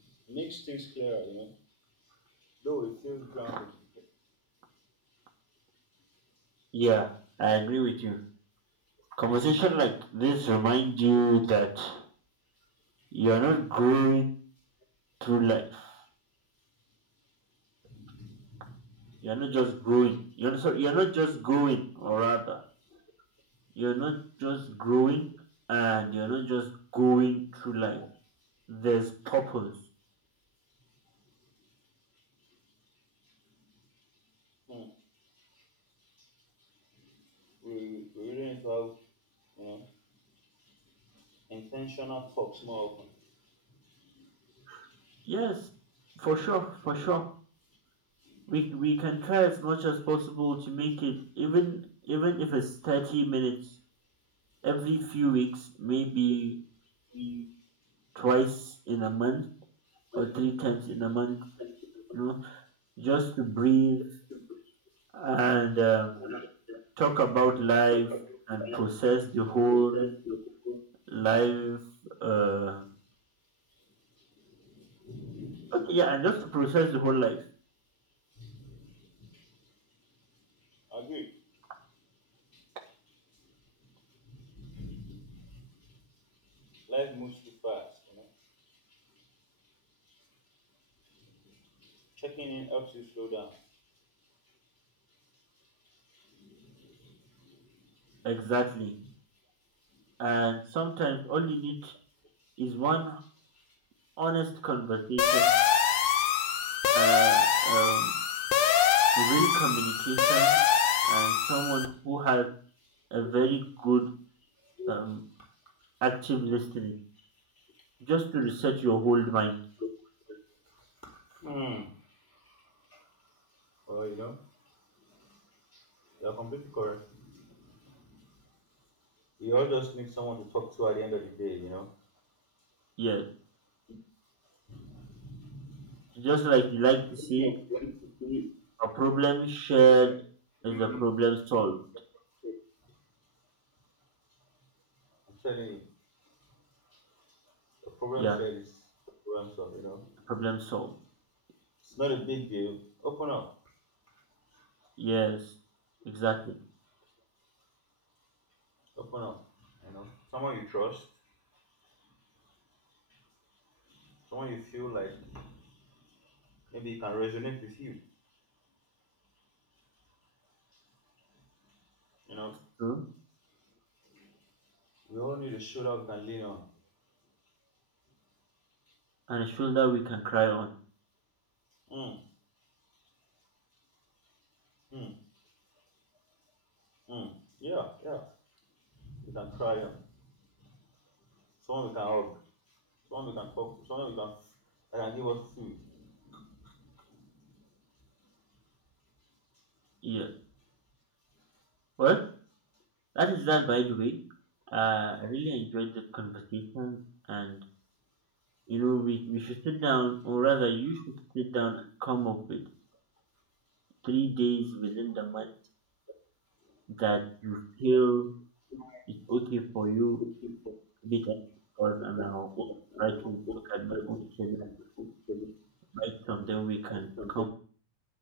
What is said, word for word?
It makes things clearer, you know, though it feels grounded. Yeah, I agree with you. Conversation like this remind you that you're not growing through life. You're not just growing. You're not, sorry, you're not just going, or rather, you're not just growing and you're not just going through life. There's purpose. Hmm. We, we really need to have, you know, intentional talks more often. Yes, for sure, for sure. We we can try as much as possible to make it, even even if it's thirty minutes every few weeks, maybe twice in a month or three times in a month, you know, just to breathe and um, talk about life and process the whole life. Uh, okay, yeah, and just to process the whole life. Agree. Life moves too fast, you know. Checking in helps you slow down. Exactly. And sometimes all you need is one honest conversation, uh, um, real communication, and someone who has a very good um, active listening, just to reset your whole mind. Hmm. Well, you know, you're completely correct. We all just need someone to talk to at the end of the day, you know. Yes, just like you like to see, a problem shared is a problem solved. I'm telling you, the problem Yeah, shared is the problem solved, you know. problem solved. It's not a big deal. Open up. Yes, exactly. Open up. You know. Someone you trust, someone you feel like maybe can resonate with you. You know. True. We all need a shoulder we can lean on. And a shoulder we can cry on. Mm, mm, mm. Yeah, yeah. We can cry on. Someone we can hug. Someone we can talk to. Someone we can that can give us food. Yeah. Well, that is that by the way. Uh, I really enjoyed the conversation, and you know, we, we should sit down, or rather, you should sit down and come up with three days within the month that you feel it's okay for you to be that, because and I'll try to look at my own schedule, right? From then we can come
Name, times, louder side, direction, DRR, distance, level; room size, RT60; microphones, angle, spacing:
voice 1, 0.3-1.5 2.6-3.7 11.1-11.2 17.9-18.7 20.0-20.1 27.9-28.1 34.7-34.9 37.6-38.9 39.6-39.8 41.5-42.9 48.3-48.4 50.8-50.9 57.1-57.4 60.1-60.2 61.6-61.7 62.1-62.2 64.3-64.4 66.1-66.4 66.7-66.8 67.9-68.2 68.6-68.8 69.6-70.4 70.6-70.8 71.1-71.3 75.0-76.0 78.5-78.7 80.9-81.2 84.6-85.2 86.9-87.4 87.6-87.8 88.1-88.2 92.2-93.5 113.2-113.3 114.8-114.9 119.8-119.9 121.0-121.9 122.9-123.0 123.9-124.3 126.2-127.0 127.3-127.4 129.4-131.8 134.7-135.8 137.4-137.9 138.2-138.4 139.9-140.0 140.7-141.0 142.4-142.5 145.4-145.8 147.8-148.6 149.3-150.0 150.5-150.6 151.9-152.8 153.0-153.4 159.1-159.3 159.8-161.0 164.3-165.5 166.7-167.9 172.3-172.5 175.1-176.6 181.9-182.2 184.9-185.1 187.1-187.3 187.6-188.2 189.2-190.0 191.7-192.3 193.1-194.3 194.9-195.9 196.3-196.4 205.5-205.6 218.8-219.0 220.2-220.7 221.9-222.2 222.9-223.5 223.9-224.2 224.6-224.7 225.3-225.5 226.9-227.4, right 1 dB, 5° left, 0 dB, 3.8 m, -36 dB
voice 2, 6.7-7.1 7.4-8.2 9.2-12.0 13.1-14.3 15.2-16.0 19.2-22.6 23.8-24.1 24.4-25.3 25.7-26.7 26.9-28.0 28.7-29.7 44.7-44.9 45.3-45.6 46.2-47.3 48.5-51.8 52.1-53.5 54.6-56.5 58.2-59.4 60.2-61.4 62.1-62.6 63.0-64.0 65.1-66.1 67.0-68.1 68.5-70.0 71.1-71.8 72.2-72.8 75.8-77.4 98.2-98.9 100.2-101.9 102.6-103.2 104.2-105.5 107.0-108.1 109.2-110.6 111.1-112.5 113.1-114.1 114.9-115.2 116.0-116.9 118.1-119.6 133.0-133.2 136.2-137.5 138.8-140.1 140.6-141.8 148.2-148.4 150.3-150.9 155.0-155.4 156.1-156.5 172.8-173.0 179.3-180.7 200.0-200.3 202.0-202.2 203.2-204.2 204.7-207.0 207.3-207.6 208.7-211.0 211.3-212.6 214.0-215.5 217.0-218.3 219.3-220.2 221.0-221.3 221.8-222.5 223.0-223.4 223.7-224.6 225.9-227.1 227.4-227.5, right 4 dB, 55° right, 1 dB, 2.3 m, -27 dB
sound 1, 105.2-111.9, left 9 dB, 75° left, 1.5 m, -24 dB
11.0 x 5.2 x 8.1 m, 0.40 s
omnidirectional pair, 4.4 m